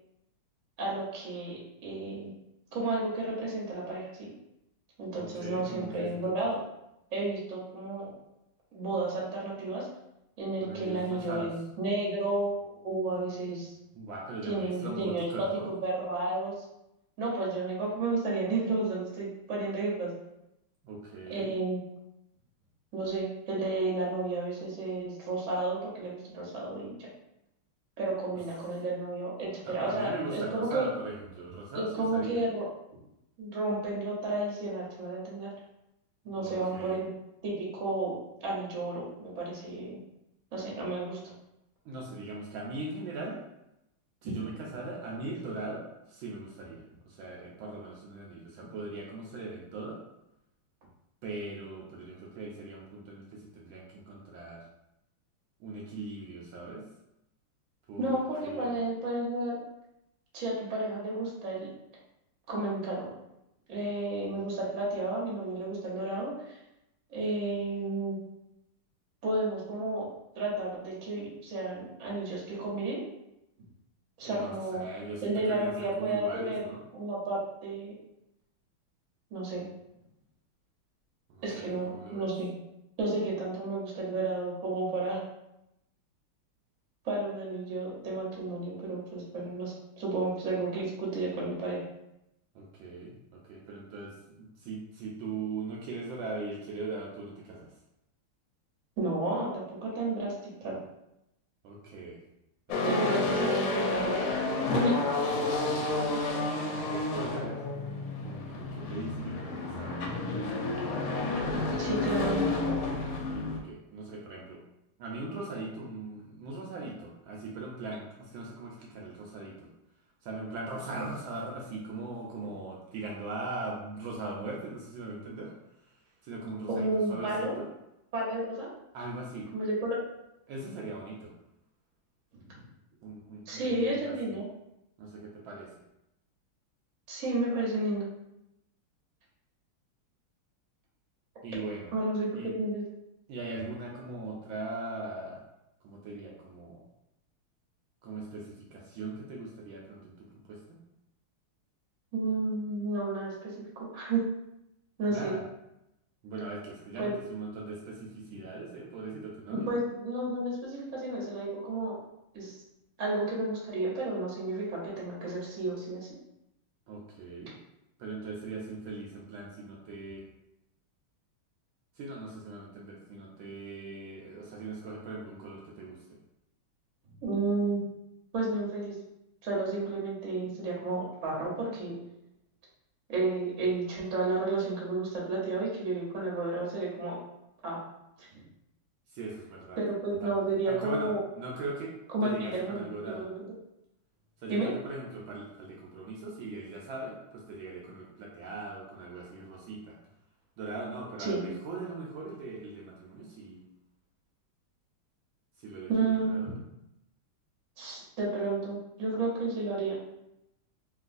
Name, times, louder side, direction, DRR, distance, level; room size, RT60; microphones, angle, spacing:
voice 1, 0.8-2.3 2.7-4.3 5.0-6.6 7.1-8.1 8.7-9.9 10.4-13.8 14.4-16.6 17.2-20.1 21.3-21.8 22.9-27.1 28.0-30.9 31.9-32.6 33.4-35.5 36.2-37.1 37.4-40.0 40.5-41.2 44.3-44.4 58.0-59.6 60.3-61.7 62.5-63.1 63.7-66.6 67.1-68.2 69.2-70.1 70.3-73.0 74.2-74.8 75.2-76.6 76.9-77.9 79.3-79.7 81.4-82.5 83.0-85.2 87.0-91.8 99.0-100.3 100.6-100.8 102.8-104.2 104.7-105.0 111.8-112.6 126.7-127.6 128.1-128.7 129.5-130.0 133.5-134.5 137.1-138.1 141.9-142.8 152.1-154.2 155.0-155.3 157.0-157.1 159.7-162.0 162.3-162.5 163.0-166.1 177.2-177.8 178.3-179.0 179.4-182.0 183.1-187.2 187.6-187.8 188.2-188.3 189.8-191.2 192.1-193.3 194.5-194.7 201.2-201.5 205.9-206.3 207.8-209.9, right 2 dB, 50° right, -4 dB, 0.9 m, -32 dB
voice 2, 5.1-6.5 10.6-11.5 13.9-15.7 20.8-21.5 29.6-32.4 36.4-37.0 41.8-43.4 44.2-50.0 51.2-54.7 55.6-56.9 57.9-58.8 74.2-76.8 81.3-82.3 92.5-97.7 101.6-102.2 102.7-103.1 105.4-107.6 108.2-110.6 113.3-114.6 115.0-119.7 120.2-125.5 125.8-126.0 126.2-127.7 128.9-129.5 130.5-131.3 133.0-134.4 135.0-135.7 141.4-141.9 142.3-142.5 143.3-145.4 145.8-146.9 148.0-150.8 155.0-155.5 156.2-159.7 166.9-167.5 168.0-170.2 172.0-176.0 189.1-189.8 190.2-191.9 192.2-193.3 194.4-200.0 200.6-203.6 205.6-206.6, right 3 dB, 75° right, -2 dB, 1.3 m, -40 dB
sound 1, 102.7-113.6, left 3 dB, 85° left, 1.5 m, -30 dB
3.0 x 3.0 x 2.5 m, 0.87 s
omnidirectional pair, 2.3 m